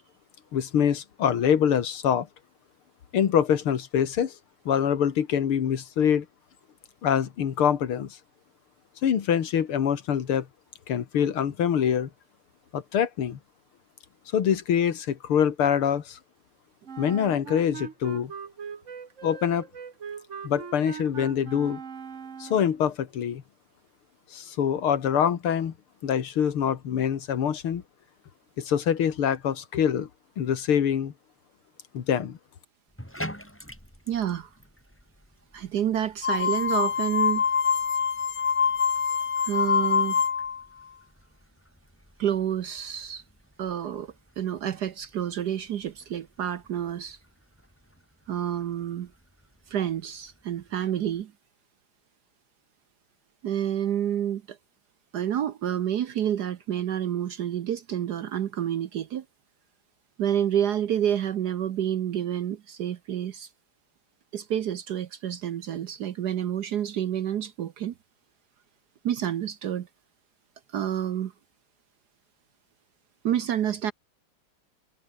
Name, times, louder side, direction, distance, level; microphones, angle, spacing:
voice 1, 0.5-2.3 3.1-4.3 4.7-6.3 7.0-8.2 9.0-10.5 10.9-12.1 12.7-13.4 14.3-16.2 17.0-18.3 19.2-19.7 20.4-21.8 22.4-23.4 24.3-25.7 26.0-27.8 28.6-30.1 30.4-31.1 31.9-32.4, left 8 dB, 80° left, 2.5 m, -25 dB
Wind instrument woodwind instrument, 16.9-22.8, right 6 dB, 40° right, 1.5 m, -40 dB
Bathtub (filling or washing), 32.9-51.2, equal, 5° left, 7.5 m, -49 dB
voice 2, 34.1-34.5 35.5-37.4 39.5-40.2 42.2-43.2 43.6-47.2 48.3-49.1 49.7-51.3 53.4-54.6 55.1-59.2 60.2-63.5 64.3-67.9 69.0-69.9 70.7-71.3 73.2-73.9, right 10 dB, 60° right, 1.2 m, -29 dB
sound 1, 36.2-40.6, left 6 dB, 50° left, 0.6 m, -25 dB
omnidirectional pair, 2.4 m